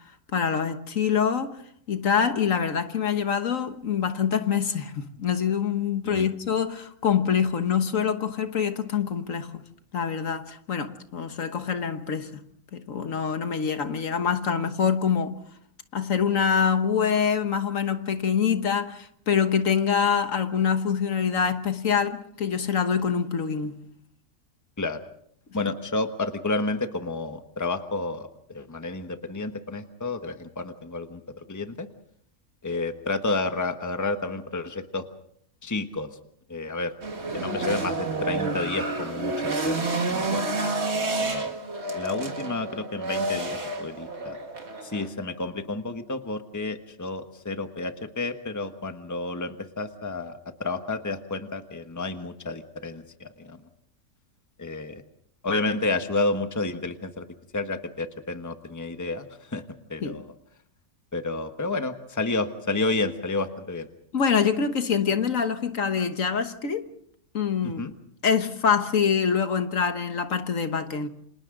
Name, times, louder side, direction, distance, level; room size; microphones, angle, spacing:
voice 1, 0.3-1.6 1.9-9.6 9.9-12.4 12.7-15.4 15.9-23.8 60.0-60.2 64.1-66.9 67.3-67.8 68.2-71.1, left 7 dB, 65° left, 1.6 m, -25 dB
voice 2, 25.5-31.9 32.6-35.0 35.6-36.1 36.5-36.9 37.3-40.4 41.2-41.5 41.9-44.4 44.8-53.6 54.6-55.0 55.4-57.3 57.5-59.6 59.9-60.3 61.1-63.9 67.6-68.0, left 3 dB, 15° left, 1.2 m, -30 dB
sound 1, 37.0-45.1, right 2 dB, 50° right, 2.2 m, -29 dB
29.5 x 26.5 x 3.8 m
omnidirectional pair, 1.5 m